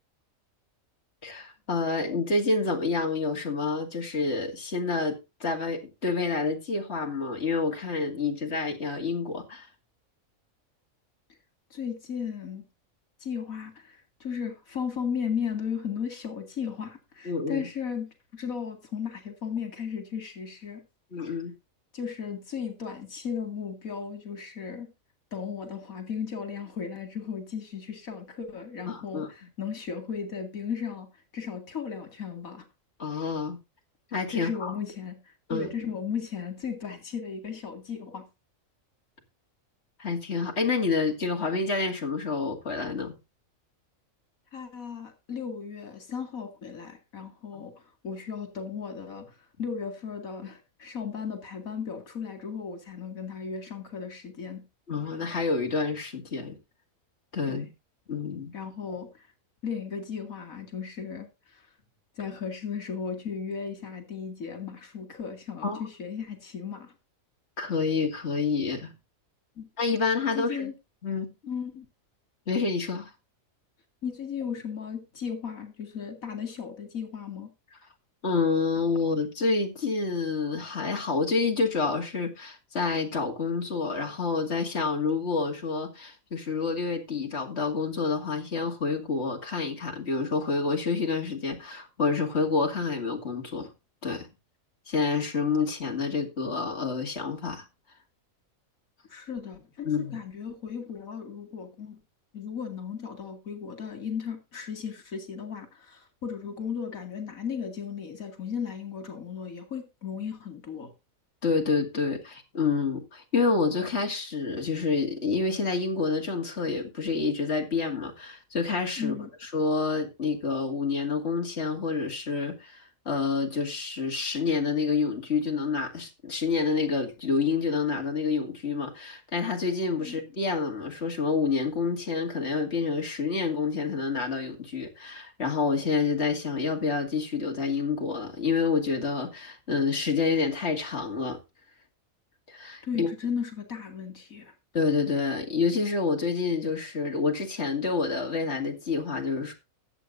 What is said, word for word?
呃，你最近怎么样？有什么就是新的在未对未来的计划吗？因为我看你一直在呃英国。最近计划就是方方面面都有很多小计划，嗯嗯但是不知道从哪些方面开始去实施。嗯嗯。就是最短期的目标就是等我的滑冰教练回来之后继续去上课，然后嗯。能学会在冰上至少跳两圈吧。哦，还挺好。这是我目前，对，这嗯，是我目前最短期的一个小计划。还挺好。哎，那你的这个滑冰教练什么时候回来呢？他六月三号回来，然后我需要等我的六月份儿的上班的排班表出来之后，我才能跟他约上课的时间。嗯，那还有一段时间。对。对，嗯。然后另一个计划就是在合适的时候去约一下第一节马术课，想要去哦，学一下骑马。可以可以。那一般他都是，最近，嗯，嗯，没事你说。你最近有什么计划，就是大的小的计划吗？嗯，我最近还好，我最近就主要是在找工作，然后在想，如果说就是如果六月底找不到工作的话，先回国看一看，比如说回国休息一段时间，或者是回国看看有没有工作。对，现在是目前的这个呃想法。是的，但是嗯。感觉回国如果工如果能找到回国的 intern 实习实习的话，或者说工作，感觉拿那个经历再重新来英国找工作也会容易很多。对对对。嗯，因为我最开始就是因为现在英国的政策也不是一直在变嘛，最开始嗯说那个五年的工签或者是呃就是十年的那个永居就能拿十年的那个留英就能拿到那个永居嘛，但是他最近不是嗯变了嘛，说什么五年工签可能要变成十年工签才能拿到永居，然后我现在就在想，要不要继续留在英国了，因为我觉得，嗯，时间有点太长了。对，这真的是个大问题。对对对，尤其是我最近就是我之前对我的未来的计划就是。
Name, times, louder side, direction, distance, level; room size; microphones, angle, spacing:
voice 1, 1.2-9.7 17.2-17.7 21.1-21.5 28.9-29.3 33.0-33.6 34.1-34.7 35.5-35.7 40.0-43.2 47.5-47.6 54.9-56.6 57.3-57.7 58.1-58.5 65.6-65.8 67.6-68.9 69.8-70.7 71.0-71.3 72.5-73.1 78.2-93.7 94.0-94.3 94.9-97.6 99.8-100.2 111.4-119.2 119.4-141.4 142.5-143.1 144.7-149.5, left 4 dB, 50° left, 2.7 m, -28 dB
voice 2, 11.7-12.7 13.2-20.8 21.2-21.3 21.9-24.9 25.3-31.1 31.3-32.7 34.3-38.3 44.5-54.6 57.5-57.6 58.5-59.3 59.6-61.6 62.2-66.9 69.6-69.7 70.3-70.7 71.5-71.9 74.0-77.5 99.1-102.0 102.3-110.9 119.0-119.3 130.0-130.2 142.8-144.5, left 7 dB, 85° left, 2.6 m, -35 dB
19.5 x 8.2 x 2.6 m
omnidirectional pair, 1.4 m